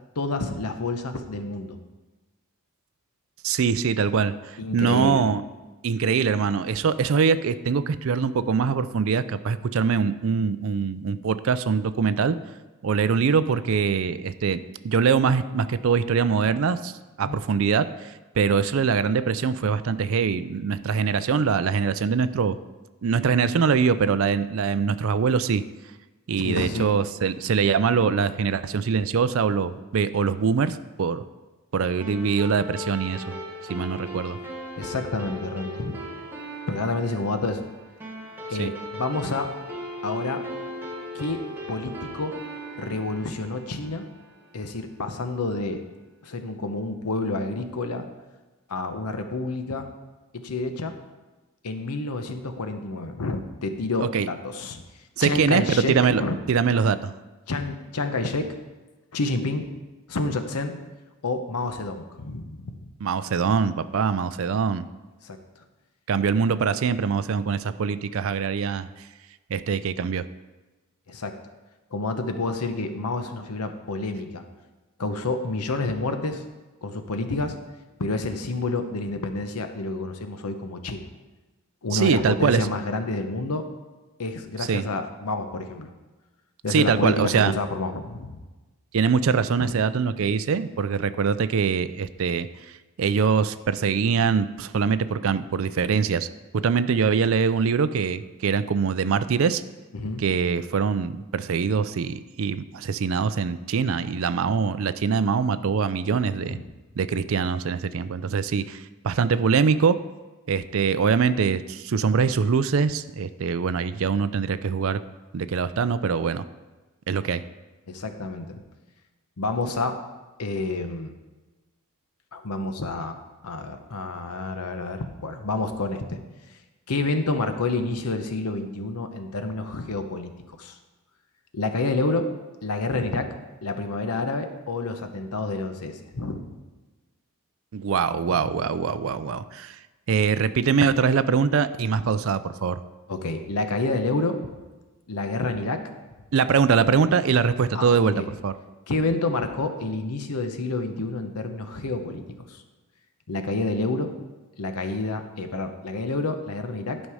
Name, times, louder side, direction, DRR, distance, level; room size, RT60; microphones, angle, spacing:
voice 1, 0.2-1.8 4.6-5.2 17.2-17.4 26.4-26.9 34.8-36.0 36.7-37.6 38.5-39.5 40.0-40.4 41.1-41.4 41.7-42.3 42.8-44.1 44.5-45.8 46.2-48.0 48.7-49.9 50.3-50.9 51.6-54.8 55.2-56.4 57.5-58.5 59.1-59.7 60.1-60.8 61.2-62.8 65.2-65.4 71.1-71.4 71.9-74.4 75.0-76.4 76.8-77.5 78.0-81.0 81.8-83.7 84.2-85.9 86.6-88.4 89.6-89.7 99.9-100.2 106.5-106.7 117.9-118.6 119.4-120.0 120.4-121.1 122.3-123.1 123.4-126.2 126.9-130.3 130.6-130.8 131.5-132.3 132.6-133.3 133.6-136.5 138.3-138.6 143.1-144.5 145.1-145.8 147.7-148.3 148.9-152.2 152.5-152.6 153.3-154.1 154.6-157.0, left 2 dB, 90° left, 7 dB, 0.8 m, -28 dB
voice 2, 3.4-5.4 5.8-12.4 12.8-14.6 14.8-16.9 17.2-22.6 23.0-25.6 26.3-31.2 31.7-33.4 33.7-34.4 38.6-38.7 54.0-54.3 55.2-56.2 56.5-57.1 63.0-64.8 66.1-68.9 69.5-70.2 81.9-82.7 84.6-84.8 86.7-87.5 88.9-92.5 93.0-96.3 96.6-99.6 100.2-106.6 107.0-110.0 110.5-115.0 115.3-116.4 117.1-117.4 137.7-139.8 140.1-142.8 146.3-148.1 148.4-148.5, right 6 dB, 60° right, 13 dB, 0.4 m, -23 dB
sound 1, 32.0-44.8, equal, 10° right, 1.3 m, -38 dB
11.0 x 5.3 x 4.8 m, 1.2 s
head